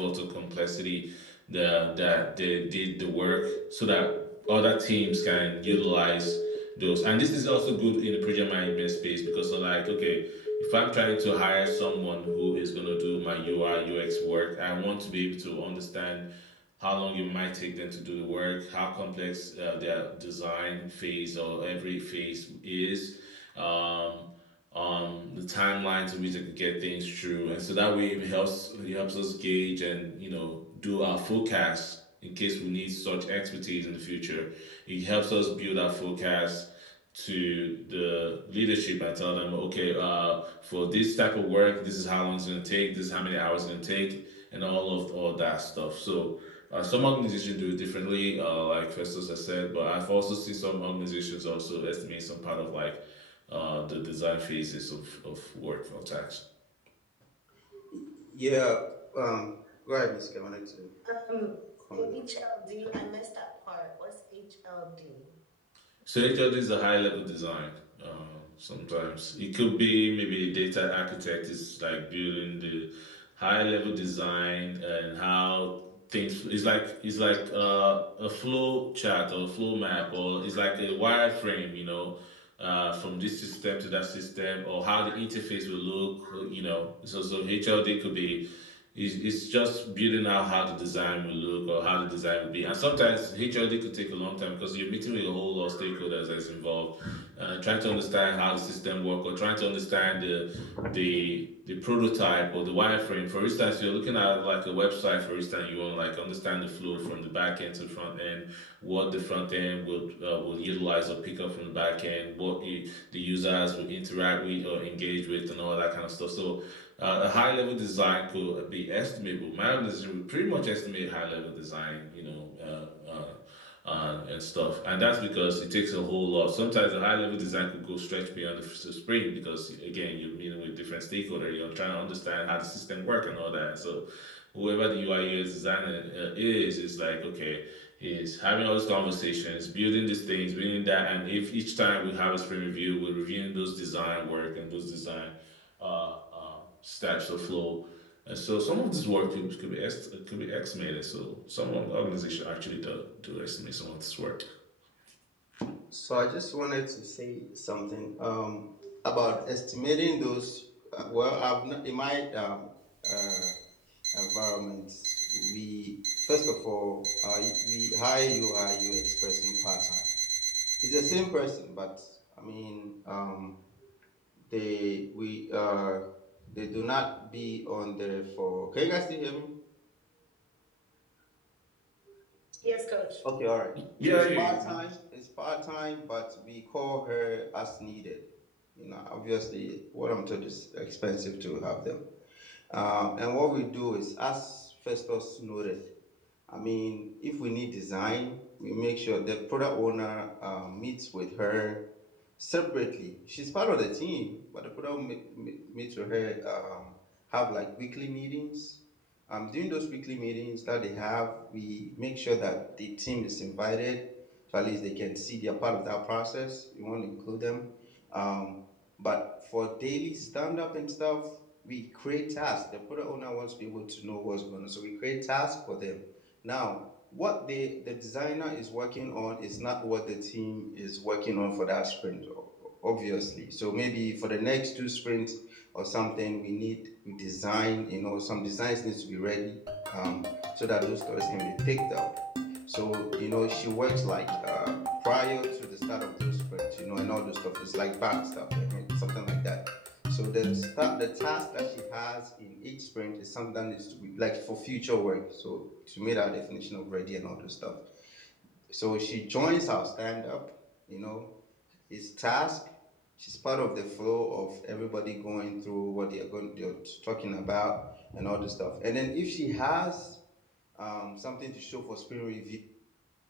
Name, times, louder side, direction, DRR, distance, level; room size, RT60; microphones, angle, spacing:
voice 1, 0.0-4.1 4.5-16.5 16.8-24.2 24.7-32.0 32.2-56.4 66.1-67.7 68.0-145.3 145.8-147.8 148.3-154.5 184.0-184.5, right 1 dB, 35° right, 1 dB, 1.6 m, -30 dB
Telephone, 3.3-3.6 3.9-4.2 4.5-4.8 5.1-5.4 5.7-6.0 6.3-6.6 6.9-7.2 7.5-7.8 8.1-8.4 8.7-9.0 9.3-9.6 9.9-10.2 10.5-10.8 11.1-11.4 11.7-12.0 12.3-12.6 12.9-13.2 13.5-13.8 14.1-14.4, left 1 dB, 40° left, 1.3 m, -31 dB
voice 2, 57.7-58.8 59.1-59.5 59.8-60.9 61.9-62.1 80.0-80.1 80.5-80.7 85.1-85.2 86.2-86.4 95.6-96.0 97.0-97.2 100.5-101.0 107.0-107.2 155.5-160.6 160.9-162.7 163.0-163.5 164.1-165.9 166.2-170.0 170.8-172.1 172.4-173.5 174.5-176.0 176.5-179.5 183.4-183.7 184.1-188.2 188.8-192.0 192.3-195.8 196.5-201.8 202.4-206.9 207.3-208.7 209.3-214.0 214.5-217.6 218.1-218.5 219.0-219.2 219.5-221.2 221.6-226.0 226.4-226.8 227.1-232.3 232.8-236.8 237.0-239.6 239.9-240.2 240.5-242.0 242.7-249.6 250.1-255.6 255.9-257.7 258.0-258.3 258.7-260.4 260.9-261.2 261.9-262.6 263.2-267.7 268.1-270.2 270.7-272.6, left 1 dB, 10° left, -1 dB, 1.2 m, -33 dB
voice 3, 61.0-61.5 61.9-65.3 182.6-183.2, right 1 dB, 80° right, 3 dB, 1.3 m, -36 dB
Alarm, 163.0-163.6 164.0-164.6 165.0-165.6 166.0-166.6 167.0-171.2, right 8 dB, 55° right, 1.7 m, -31 dB
sound 1, 239.7-252.0, right 1 dB, 20° right, 0.8 m, -35 dB
10.5 x 4.7 x 2.4 m, 0.76 s
head